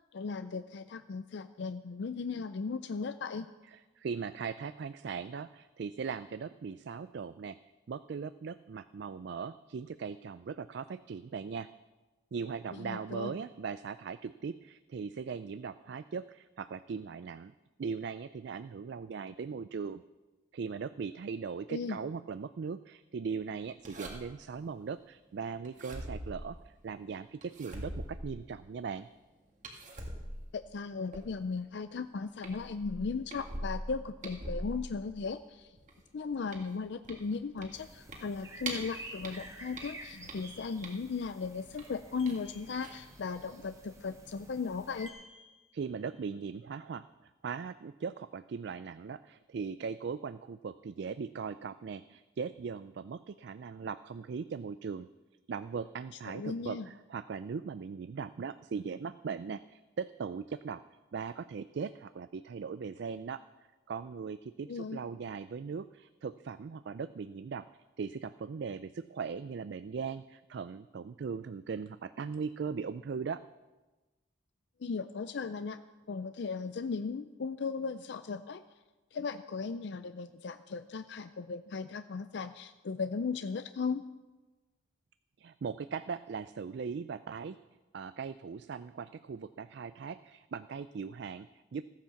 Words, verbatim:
Đó là việc khai thác khoáng sản thì ảnh hưởng như thế nào đến môi trường đất vậy? Khi mà khai thác khoáng sản đó thì sẽ làm cho đất bị xáo trộn nè, mất cái lớp đất mặt màu mỡ khiến cho cây trồng rất là khó phát triển bạn nha. Nhiều hoạt động Mình hiểu đào rồi. bới á, và xả thải trực tiếp thì sẽ gây nhiễm độc hóa chất hoặc là kim loại nặng. Điều này á, thì nó ảnh hưởng lâu dài tới môi trường. Khi mà đất bị thay đổi kết cấu Ok. hoặc là mất nước thì điều này á, sẽ dẫn đến xói mòn đất và nguy cơ sạt lở, làm giảm cái chất lượng đất một cách nghiêm trọng nha bạn. Vậy ra là cái việc mình khai thác khoáng sản nó ảnh hưởng nghiêm trọng và tiêu cực đến cái môi trường như thế. Nhưng mà nếu mà đất bị nhiễm hóa chất hoặc là khi mà lạm dụng vào động khai thác thì sẽ ảnh hưởng như thế nào đến cái sức khỏe con người chúng ta và động vật thực vật sống quanh đó vậy? Khi mà đất bị nhiễm hóa hoặc hóa chất hoặc là kim loại nặng đó thì cây cối quanh khu vực thì dễ bị còi cọc nè, chết dần và mất cái khả năng lọc không khí cho môi trường. Động vật ăn phải Chuẩn thực luôn vật nha. hoặc là nước mà bị nhiễm độc đó thì dễ mắc bệnh nè, tích tụ chất độc và có thể chết hoặc là bị thay đổi về gen đó. Con người khi tiếp xúc Rồi. lâu dài với nước, thực phẩm hoặc là đất bị nhiễm độc thì sẽ gặp vấn đề về sức khỏe như là bệnh gan, thận, tổn thương thần kinh hoặc là tăng nguy cơ bị ung thư đó. Nguy hiểm quá trời bạn ạ, còn có thể là dẫn đến ung thư luôn, sợ thật đấy. Thế bạn có cách nào để mình giảm thiểu tác hại của việc khai thác khoáng sản đối với cái môi trường đất không? Một cái cách đó là xử lý và tái ờ, cây phủ xanh quanh các khu vực đã khai thác bằng cây chịu hạn, giúp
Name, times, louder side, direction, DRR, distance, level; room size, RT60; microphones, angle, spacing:
voice 1, 0.1-3.5 12.8-13.3 21.7-22.0 30.5-35.7 36.1-45.1 56.3-56.9 64.7-65.0 74.8-75.8 76.1-78.6 79.1-84.0, left 4 dB, 60° left, 11 dB, 0.4 m, -37 dB
voice 2, 3.7-7.6 7.9-11.7 12.3-17.5 17.8-20.0 20.5-29.1 45.7-55.1 55.5-60.8 61.1-63.4 63.9-67.7 68.0-73.4 85.4-87.6 87.9-91.9, right 5 dB, 55° right, 14 dB, 0.3 m, -39 dB
sound 1, 23.8-24.5 25.6-26.9 27.4-28.8 29.6-31.6 32.0-32.2 32.4-35.4 35.8-38.9 39.2-41.2 41.8-42.4 42.7-42.9, right 1 dB, 40° right, 1.9 m, -43 dB
sound 2, 37.7-45.1, right 1 dB, 15° right, 1.4 m, -51 dB
sound 3, 39.3-40.4 42.2-43.5 45.1-46.6, left 4 dB, 30° left, 1.8 m, -60 dB
14.5 x 10.0 x 7.1 m, 1.2 s
head